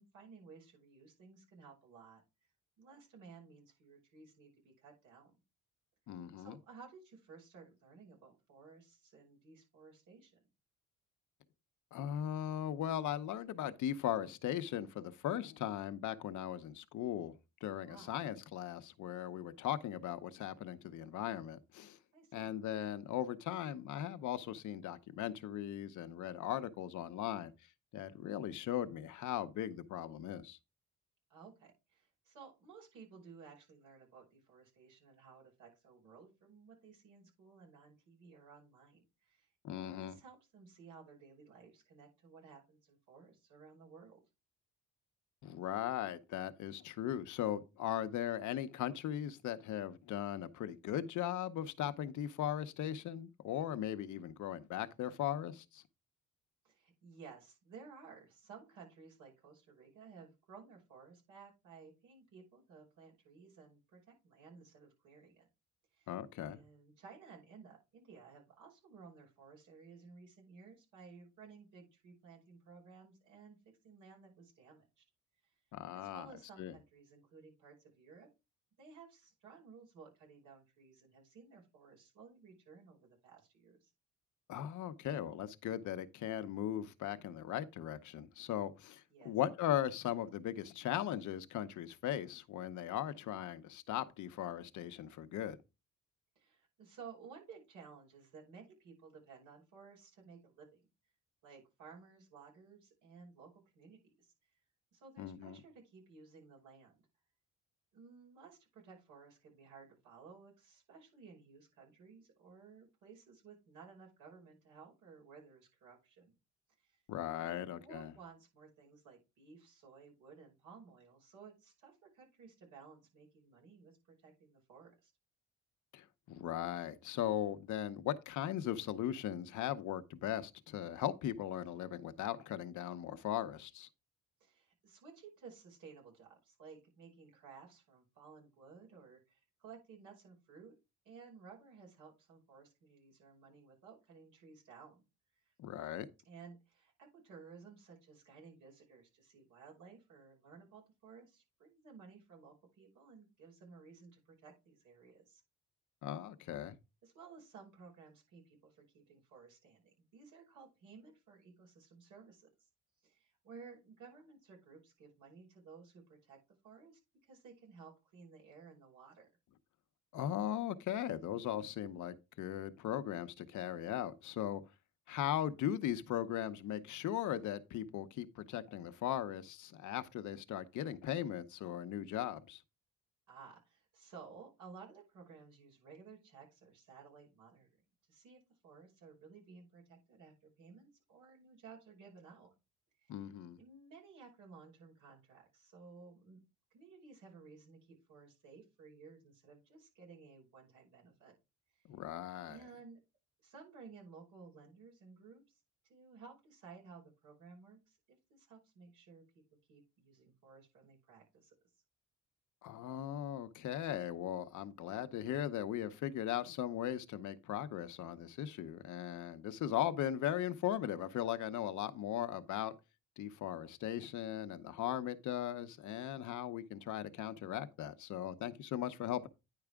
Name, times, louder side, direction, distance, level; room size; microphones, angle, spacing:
voice 1, 0.0-2.2 2.8-5.4 6.4-10.3 17.9-18.2 22.1-22.5 28.3-28.5 31.3-44.2 56.6-65.5 65.9-66.1 66.4-73.6 73.8-75.0 75.4-75.5 75.9-78.3 78.8-83.9 89.1-89.4 96.4-100.9 101.4-104.3 104.9-107.0 107.9-116.4 116.8-117.0 117.4-125.1 134.4-140.7 141.0-145.0 145.4-145.5 146.2-155.4 157.0-162.7 163.0-166.4 166.6-169.3 183.3-187.7 188.1-192.5 193.0-193.3 193.6-196.4 196.7-201.4 201.7-201.9 202.5-203.0 203.4-205.6 205.9-209.2 209.7-211.5, right 5 dB, 80° right, 5.5 m, -57 dB
voice 2, 6.1-6.6 11.9-22.0 22.3-27.5 27.9-30.6 39.6-40.1 45.4-55.8 66.1-66.6 75.7-76.3 76.6-76.7 84.5-95.6 105.2-105.6 117.1-118.1 125.9-133.9 145.6-146.1 156.0-156.8 170.1-174.6 175.1-182.6 193.1-193.6 201.9-202.6 212.6-222.7 223.2-229.3, left 11 dB, 75° left, 0.8 m, -38 dB
10.0 x 4.8 x 3.5 m
cardioid pair, 90°, 30 cm